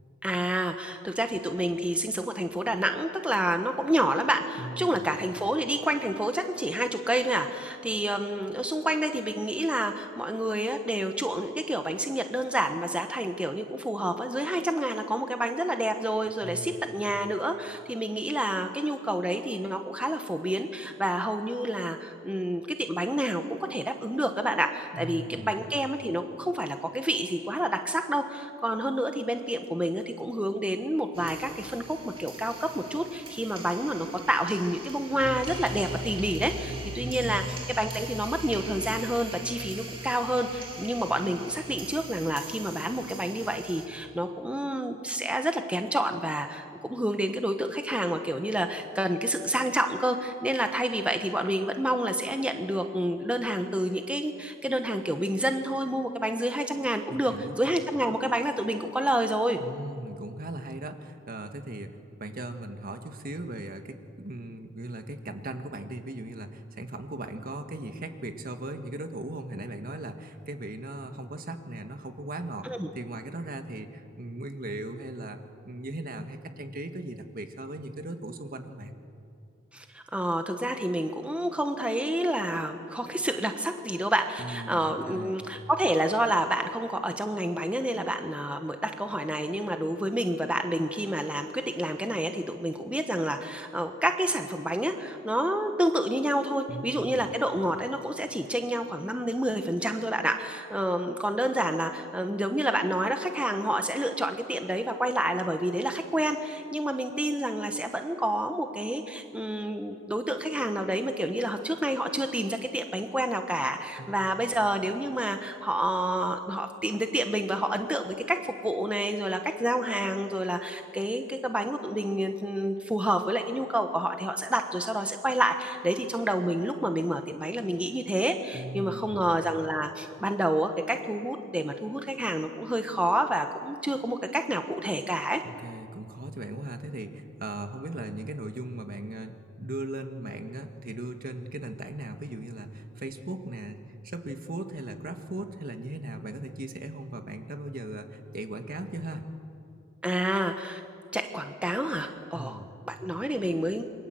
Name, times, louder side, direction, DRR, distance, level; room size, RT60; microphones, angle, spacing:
voice 1, 0.2-59.6 72.6-72.9 79.7-135.4 150.0-150.8 151.1-153.8, right 1 dB, 5° right, 5 dB, 1.1 m, -29 dB
voice 2, 4.6-5.1 16.4-16.8 24.9-25.5 36.7-37.4 57.1-57.6 59.6-72.7 72.9-75.4 75.6-78.9 84.4-85.4 96.7-97.2 114.0-114.1 128.5-129.3 135.4-149.2 152.3-152.7, right 1 dB, 50° right, 7 dB, 1.7 m, -38 dB
sound 1, 31.1-43.9, right 2 dB, 30° right, 2.9 m, -40 dB
28.0 x 24.0 x 7.9 m, 2.5 s
head